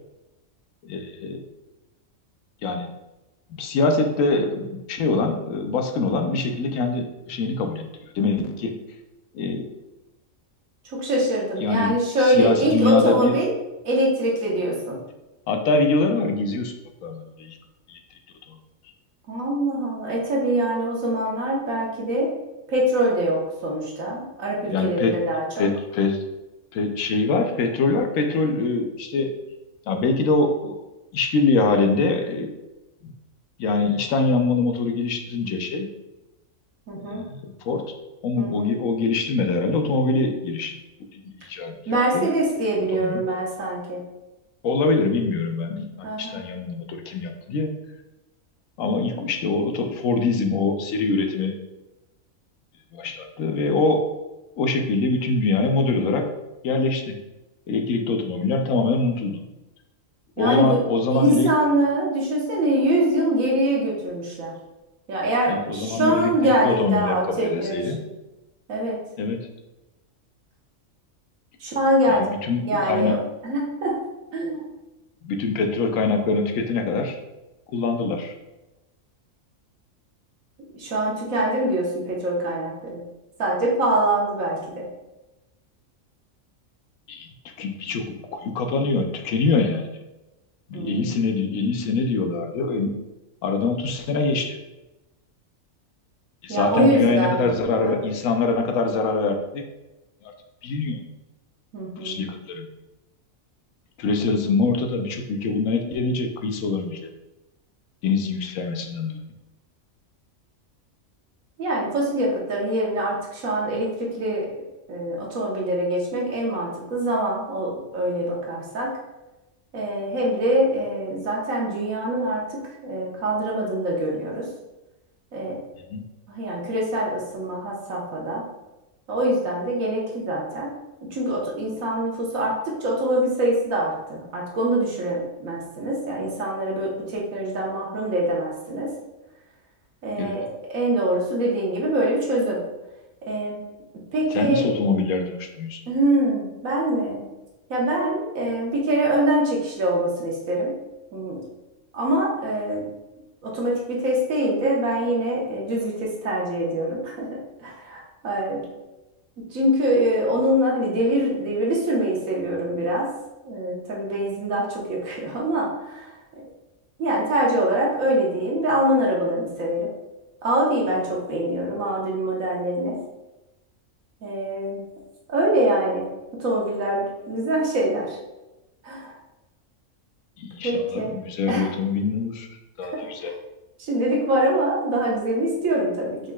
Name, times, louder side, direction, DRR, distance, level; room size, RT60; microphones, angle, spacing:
voice 1, 0.8-1.4 2.6-2.9 3.5-8.8 9.3-9.7 11.6-13.3 15.5-16.7 17.0-17.6 17.9-18.0 18.5-18.6 24.7-25.2 25.6-26.2 26.7-29.3 29.9-30.8 31.1-32.5 33.0-33.1 33.6-35.9 36.9-37.8 38.2-40.7 41.0-42.3 42.6-43.2 44.6-47.7 48.8-51.5 52.9-54.1 54.6-56.3 56.6-57.2 57.7-59.4 60.4-61.5 65.5-68.0 69.2-69.5 72.1-73.2 75.2-77.2 77.7-78.3 87.1-87.3 87.6-89.9 90.7-93.0 93.4-94.6 96.4-99.6 100.2-100.3 100.6-101.0 102.0-102.7 104.0-107.0 108.0-109.2 125.9-126.1 140.2-140.4 144.3-145.8 180.4-182.5 182.8-183.3, left 3 dB, 80° left, 5 dB, 1.0 m, -24 dB
voice 2, 10.9-13.5 13.8-14.9 19.3-22.3 22.7-25.7 36.9-37.2 38.4-38.7 41.9-44.0 46.0-46.4 60.4-60.8 61.1-64.5 65.1-68.0 68.7-69.0 71.6-72.3 72.7-73.2 73.4-74.0 74.3-74.6 80.8-83.0 83.4-84.9 90.7-91.1 96.5-98.1 101.7-102.2 111.6-113.9 114.1-114.5 114.9-118.9 119.7-124.5 125.3-125.6 126.3-128.4 129.1-130.7 131.1-138.9 140.0-140.4 140.7-142.6 143.3-143.6 144.1-144.7 145.9-147.2 147.7-150.7 151.1-151.4 151.9-152.9 153.4-157.3 157.6-158.6 159.5-163.1 163.4-166.1 167.0-169.9 170.4-173.0 174.2-174.8 175.3-176.1 176.4-178.2 178.8-179.1 180.6-181.1 181.5-181.7 182.9-183.3 183.8-186.2, right 1 dB, 85° right, -3 dB, 1.4 m, -24 dB
5.1 x 3.7 x 2.2 m, 1.0 s
omnidirectional pair, 1.4 m